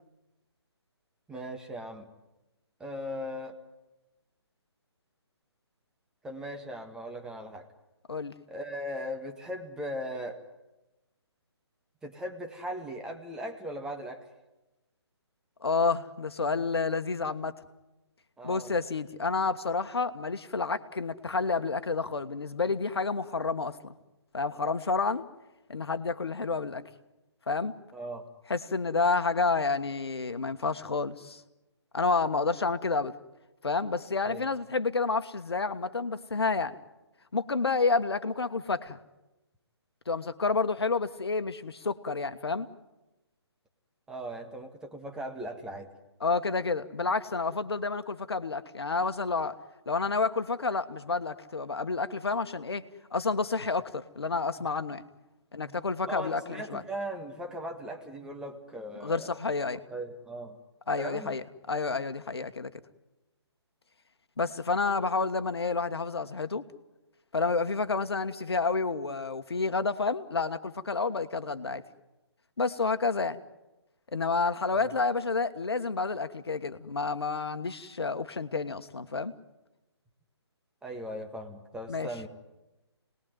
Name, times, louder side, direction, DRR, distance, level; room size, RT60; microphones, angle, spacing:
voice 1, 1.3-2.1 2.8-3.6 6.2-7.7 8.5-10.4 12.0-14.3 18.4-18.7 27.9-28.3 34.2-34.5 44.1-45.9 54.6-54.7 55.6-55.8 56.1-59.4 59.9-60.6 61.0-61.4 74.7-74.9 80.8-82.3, equal, 5° right, 3 dB, 1.9 m, -38 dB
voice 2, 15.6-17.5 18.4-23.9 24.3-25.2 25.7-26.8 27.5-27.7 28.5-31.4 31.9-33.1 33.6-36.8 37.3-39.0 40.1-42.7 46.2-49.6 49.9-52.8 53.1-55.0 55.5-56.8 59.0-59.8 60.9-62.7 64.4-66.6 67.3-71.8 72.6-73.4 74.1-79.3 81.9-82.1, left 4 dB, 65° left, 10 dB, 1.6 m, -29 dB
27.5 x 20.5 x 9.5 m, 1.0 s
figure-of-eight pair, 140°, 14 cm